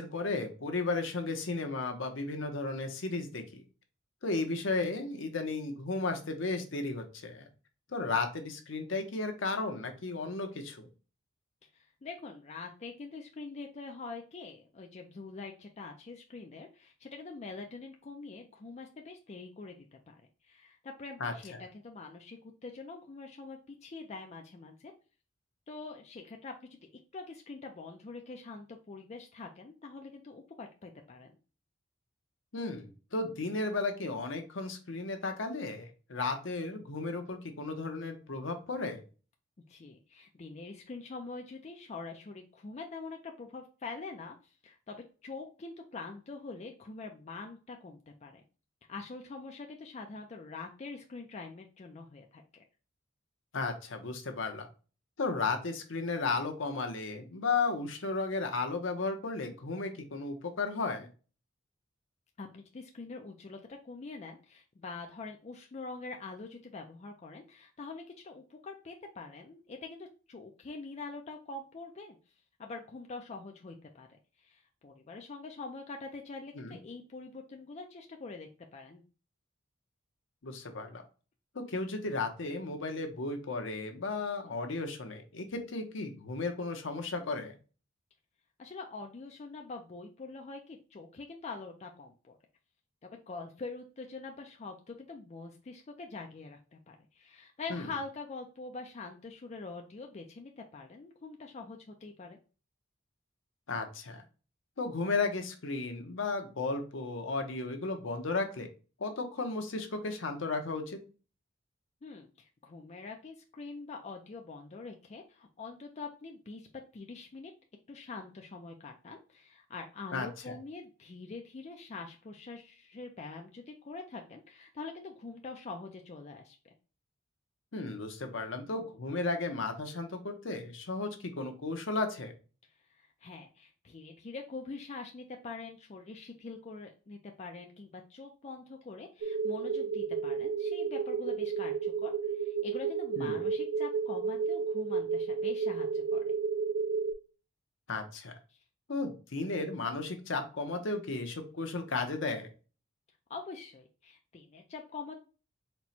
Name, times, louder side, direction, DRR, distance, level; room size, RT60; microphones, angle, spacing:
voice 1, 0.0-3.6 4.2-7.5 7.9-10.9 21.2-21.3 32.5-39.0 53.5-54.7 55.2-61.1 76.6-76.8 80.4-81.0 81.5-87.5 97.7-97.9 103.7-104.2 104.8-108.7 109.0-111.0 120.1-120.5 127.7-132.3 143.2-143.4 147.9-148.3 148.9-152.5, left 3 dB, 70° left, 5 dB, 0.8 m, -34 dB
voice 2, 11.7-20.2 20.5-24.9 25.7-26.5 27.1-31.4 39.7-48.4 48.9-52.4 62.4-72.2 72.6-74.1 74.4-79.0 88.6-92.4 93.0-102.4 112.0-116.7 116.9-117.5 117.9-126.6 132.9-146.3 148.5-148.6 153.3-155.1, left 3 dB, 35° left, 3 dB, 0.4 m, -45 dB
sound 1, 139.2-147.1, right 5 dB, 60° right, 0.4 m, -32 dB
4.4 x 2.1 x 4.0 m, 0.35 s
head